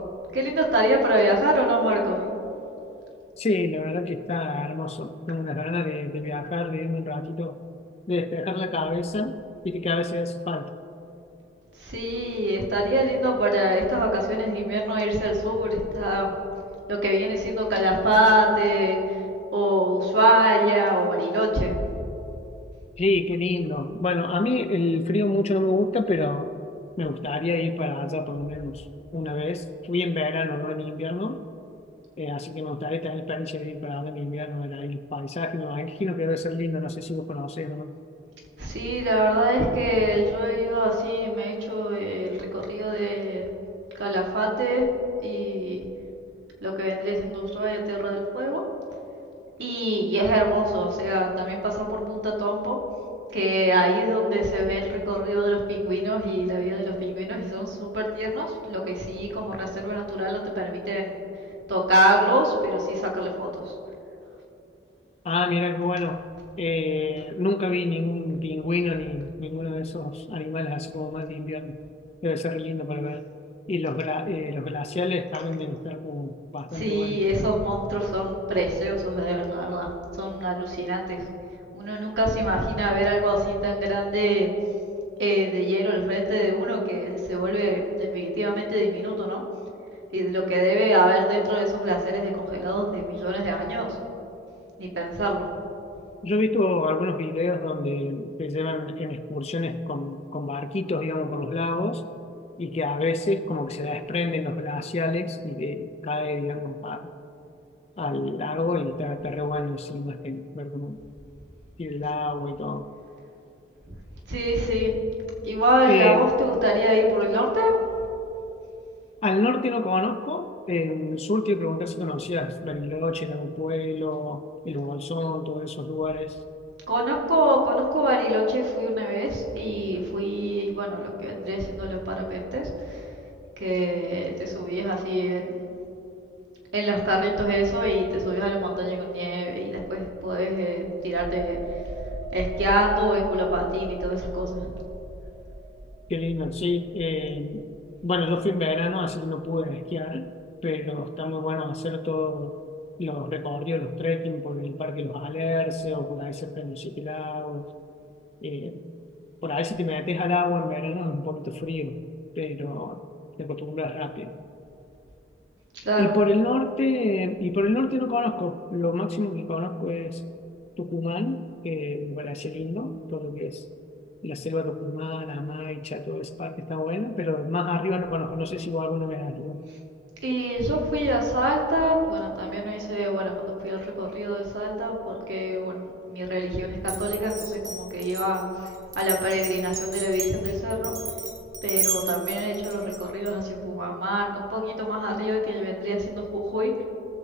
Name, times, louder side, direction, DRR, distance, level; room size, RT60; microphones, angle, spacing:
voice 1, 0.3-2.2 11.8-16.3 16.9-19.2 19.5-21.7 38.6-43.5 44.0-44.9 45.2-45.8 46.6-48.6 49.6-52.8 53.3-61.2 61.7-63.5 76.7-79.9 80.2-81.3 81.7-84.5 85.2-89.4 90.1-94.0 94.8-95.5 114.3-114.9 115.4-117.8 126.9-133.0 133.6-135.6 136.7-141.6 142.3-144.7 165.8-166.1 180.2-188.4 189.0-190.9 191.6-196.7, right 1 dB, 85° right, 0 dB, 1.8 m, -24 dB
voice 2, 3.4-7.6 8.1-9.4 9.6-10.7 23.0-26.5 27.0-28.9 29.1-31.4 32.2-37.9 65.2-66.2 66.6-71.8 72.2-73.2 73.7-77.2 96.2-102.0 102.6-107.1 108.0-111.0 111.8-112.9 115.9-116.2 119.2-126.4 146.1-147.7 148.0-150.3 150.6-152.6 153.0-157.7 158.4-158.8 159.4-162.0 162.4-163.0 163.4-164.3 166.0-170.2 170.8-173.6 174.2-179.6, left 2 dB, 35° left, 10 dB, 0.4 m, -28 dB
sound 1, 141.1-148.6 148.9-149.1, right 1 dB, 40° right, 0.7 m, -38 dB
Glass, 186.8-193.3, right 5 dB, 20° right, 1.0 m, -31 dB
19.0 x 7.4 x 4.0 m, 2.9 s
head